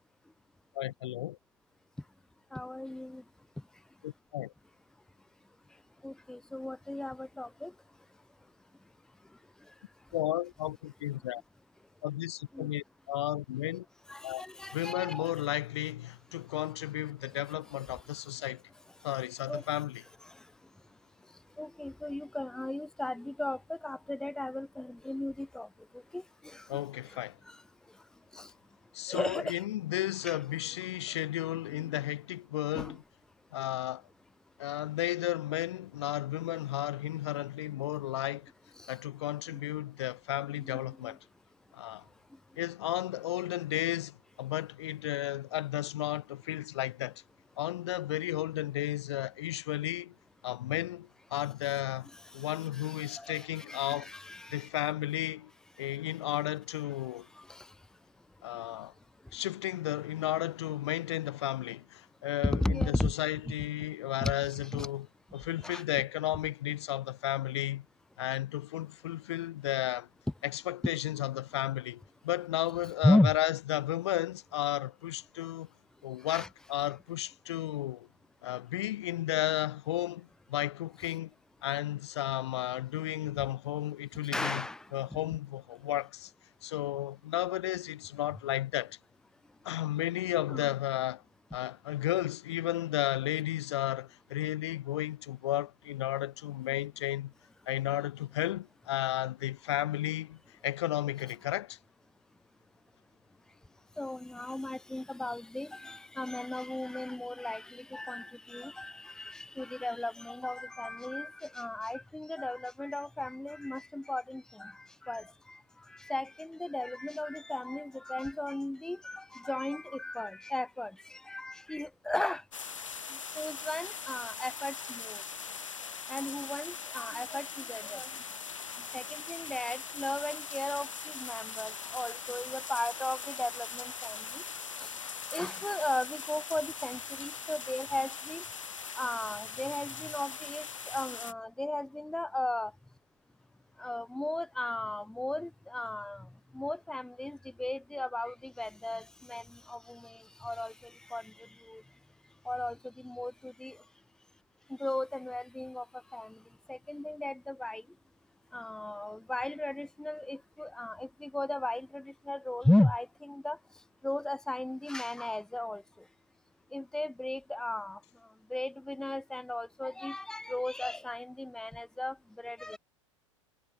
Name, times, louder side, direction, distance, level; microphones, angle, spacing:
voice 1, 0.7-1.4 4.0-4.5 10.1-11.4 12.0-13.8 14.2-14.4 14.7-18.6 19.0-20.0 26.7-27.4 28.9-33.0 33.5-34.0 34.6-38.5 38.9-41.2 41.7-42.0 42.6-47.1 47.6-50.1 50.4-52.1 52.3-54.1 54.5-55.5 55.8-57.3 58.4-58.9 59.3-65.1 65.3-67.8 68.2-70.1 70.4-75.7 76.0-78.1 78.4-81.3 81.6-84.6 84.9-86.3 86.6-89.0 89.6-91.2 91.5-97.3 97.7-100.4 100.6-101.8, left 14 dB, 60° left, 4.2 m, -33 dB
voice 2, 2.5-3.2 6.0-7.7 12.5-12.7 14.1-15.3 19.5-19.6 20.2-20.4 21.6-25.7 25.9-26.8 27.1-27.2 27.5-27.6 28.3-28.5 29.1-29.6 30.2-30.4 31.1-31.2 31.7-31.9 32.7-33.0 38.8-38.9 39.5-39.6 40.6-40.8 52.1-54.7 57.3-57.7 62.4-63.1 64.2-64.9 65.6-65.8 73.0-73.3 76.3-76.5 84.3-84.9 90.5-90.7 104.0-115.6 115.9-122.4 123.3-125.2 126.1-128.1 128.9-134.4 134.8-134.9 135.3-138.4 138.9-142.7 143.8-146.3 146.5-151.8 152.4-153.8 154.8-156.4 156.7-157.8 158.5-163.6 164.0-165.8 166.7-168.0 168.5-172.8, left 1 dB, 5° left, 1.5 m, -35 dB
sound 1, 122.5-141.3, left 6 dB, 75° left, 1.5 m, -41 dB
figure-of-eight pair, 95°, 16 cm